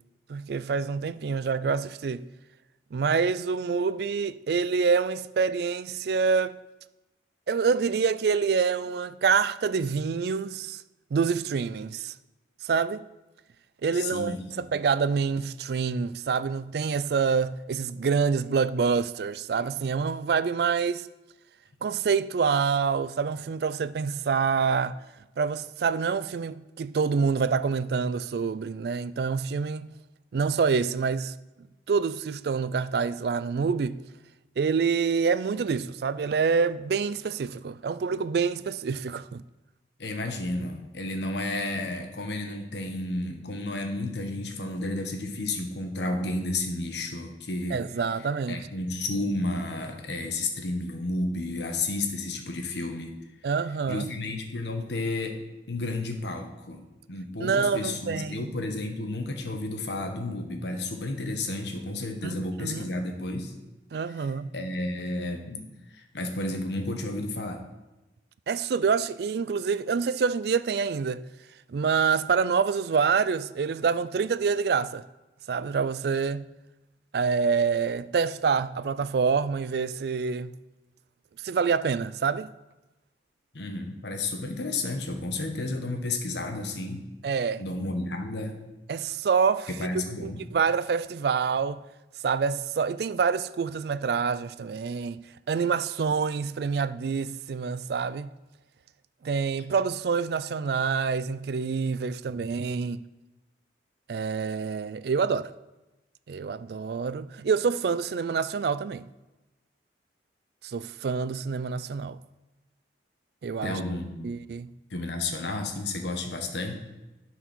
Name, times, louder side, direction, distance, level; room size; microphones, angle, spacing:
voice 1, 0.3-2.2 2.9-6.6 7.5-10.8 11.1-12.1 12.6-13.0 13.8-21.1 21.8-25.0 25.4-29.9 30.3-31.3 31.9-34.0 34.6-39.4 47.7-48.6 53.4-54.1 57.4-58.5 62.2-62.9 63.9-64.5 68.5-71.2 71.7-75.1 75.5-76.5 77.1-80.5 81.4-82.5 87.2-87.6 88.9-89.7 90.2-91.8 92.2-95.2 95.5-98.3 99.2-103.0 104.1-105.5 106.3-109.0 110.6-112.2 113.4-113.8 114.2-114.7, right 5 dB, 60° right, 0.3 m, -26 dB
voice 2, 13.9-14.6 40.0-47.8 48.2-53.1 53.9-55.4 55.7-63.5 64.2-65.7 65.9-67.6 83.5-87.0 87.6-88.6 89.7-90.4 113.6-114.3 114.9-116.7, left 2 dB, 70° left, 1.1 m, -32 dB
10.0 x 4.7 x 6.1 m
head